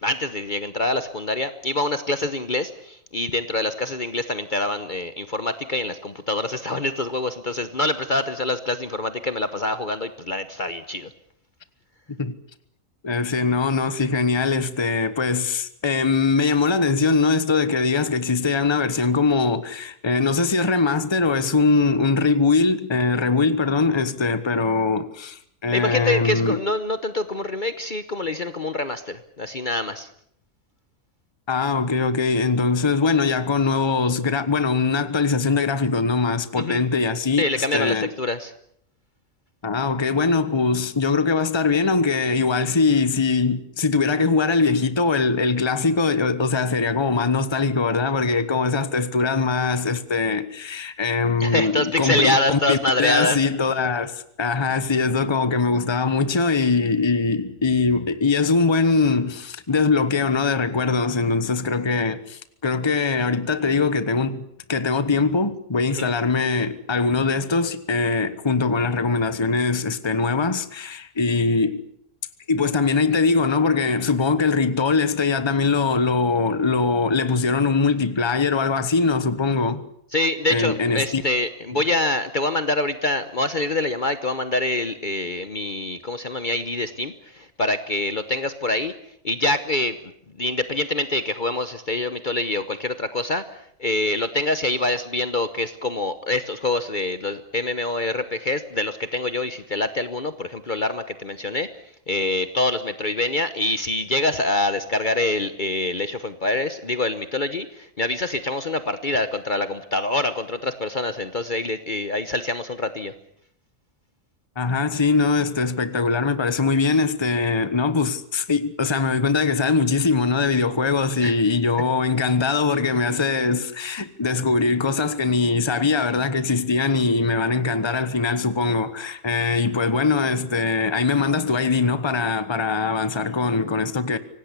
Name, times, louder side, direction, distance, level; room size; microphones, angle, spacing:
voice 1, 0.0-11.1 25.7-30.1 36.6-36.8 37.4-38.5 51.4-53.4 65.9-66.1 80.1-88.9 89.2-90.0 90.4-101.7 102.1-113.1 121.2-121.3, left 2 dB, 40° left, 1.1 m, -25 dB
voice 2, 13.0-26.6 31.5-38.1 39.6-71.8 72.5-79.8 80.5-81.2 81.7-81.8 114.6-134.2, left 4 dB, 20° left, 1.1 m, -22 dB
25.5 x 18.5 x 8.3 m
omnidirectional pair, 1.4 m